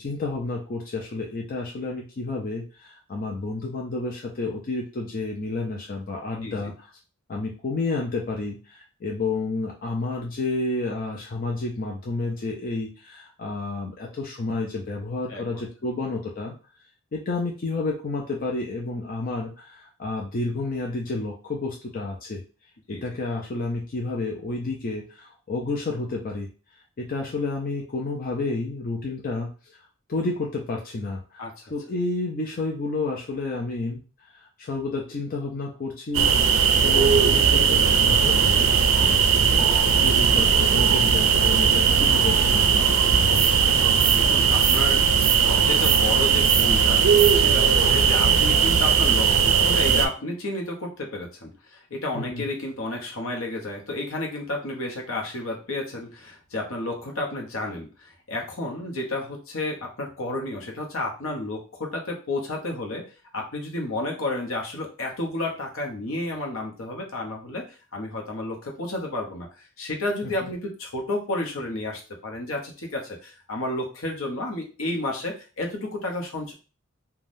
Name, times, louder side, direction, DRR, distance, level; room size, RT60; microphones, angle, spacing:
voice 1, 0.0-6.9 7.3-16.5 17.1-22.4 22.9-26.5 27.0-29.8 30.1-36.3 36.8-39.2 39.7-43.4 52.1-52.5 70.2-70.5, left 3 dB, 45° left, 0 dB, 0.5 m, -30 dB
voice 2, 6.4-6.7 15.3-15.4 22.9-23.0 31.4-31.7 39.7-40.3 43.3-45.0 45.3-47.1 47.3-63.1 63.3-67.6 67.9-69.5 69.8-76.5, left 2 dB, 70° left, 1 dB, 0.8 m, -31 dB
sound 1, 36.1-50.1, right 6 dB, 65° right, 0.4 m, -19 dB
3.3 x 2.3 x 2.6 m, 0.34 s
head